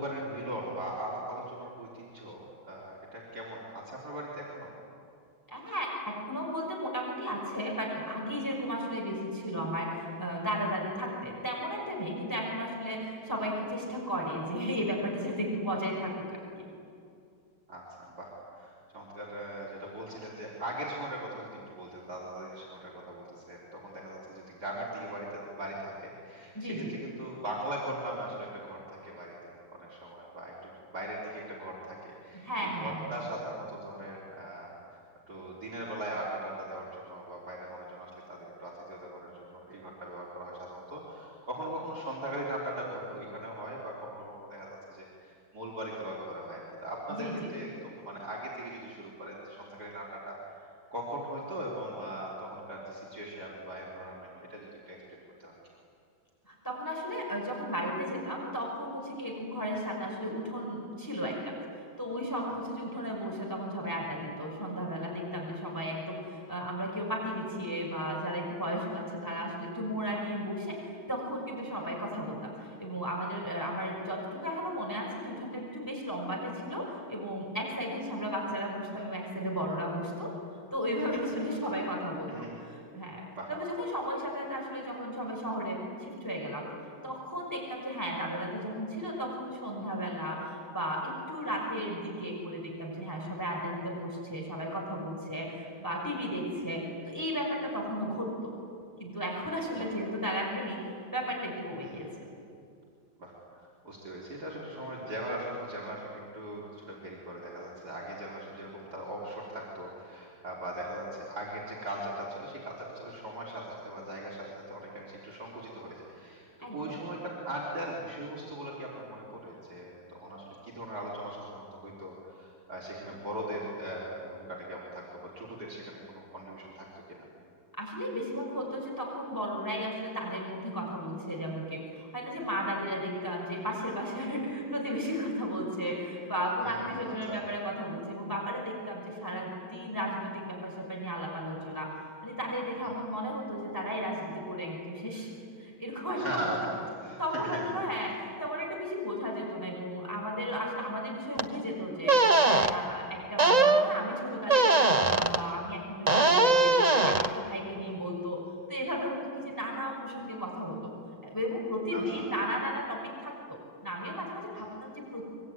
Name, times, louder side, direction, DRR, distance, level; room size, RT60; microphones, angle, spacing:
voice 1, 0.0-4.7 17.7-35.0 35.3-55.6 82.3-82.5 83.4-83.5 99.8-99.9 101.8-102.0 103.2-116.5 116.7-127.2 136.6-137.4 142.8-142.9 146.1-146.6 147.0-147.6 161.9-162.2 164.5-164.6, right 1 dB, 50° right, -4 dB, 4.6 m, -40 dB
voice 2, 5.5-16.7 26.5-27.0 32.3-33.1 47.1-47.5 56.4-61.5 62.0-70.7 71.1-80.3 80.7-82.3 82.7-86.6 87.0-98.3 99.0-102.1 116.6-117.1 127.8-141.9 142.2-145.3 145.6-146.5 147.2-152.2 152.4-158.4 158.7-160.9 161.2-165.2, equal, 10° left, -2 dB, 5.4 m, -34 dB
sound 1, 151.4-151.5 152.1-152.7 153.4-153.9 154.5-155.4 156.1-157.3, right 3 dB, 35° right, 0.7 m, -22 dB
25.5 x 24.0 x 9.5 m, 2.4 s
omnidirectional pair, 2.2 m